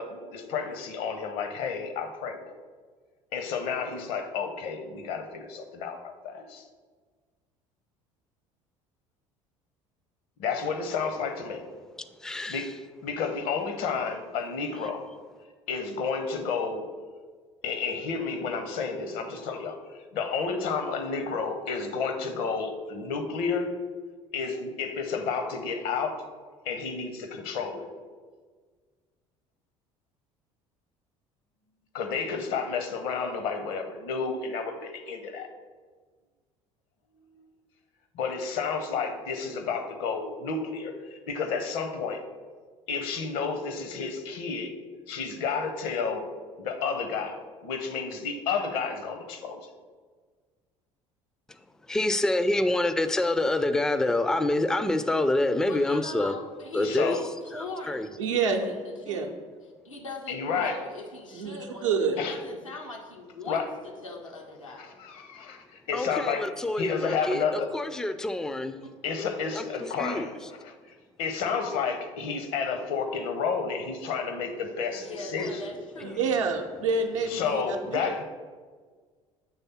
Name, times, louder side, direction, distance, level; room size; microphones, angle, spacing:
voice 1, 0.0-2.5 3.3-6.6 10.4-11.6 12.5-12.7 13.0-15.0 15.7-16.9 17.6-23.7 24.3-26.2 26.6-27.9 31.9-35.5 38.1-42.2 42.9-44.7 45.1-46.3 46.6-49.6 56.8-57.2 60.3-60.8 62.2-62.4 63.5-63.7 65.0-66.5 66.8-67.7 69.0-70.3 70.8-75.5 77.3-78.2, left 5 dB, 60° left, 0.7 m, -31 dB
voice 2, 12.2-12.7 51.9-56.4 56.7-57.2 57.5-58.1 65.9-68.8 69.5-70.3, left 1 dB, 5° left, 0.3 m, -27 dB
voice 3, 55.6-59.4 59.8-65.0 68.8-68.9 74.9-76.3, left 2 dB, 90° left, 0.7 m, -41 dB
voice 4, 58.2-58.7 59.1-59.2 61.3-61.6 61.8-62.2 76.0-78.0, right 5 dB, 80° right, 0.6 m, -27 dB
7.2 x 3.2 x 4.2 m
figure-of-eight pair, 60°, 16 cm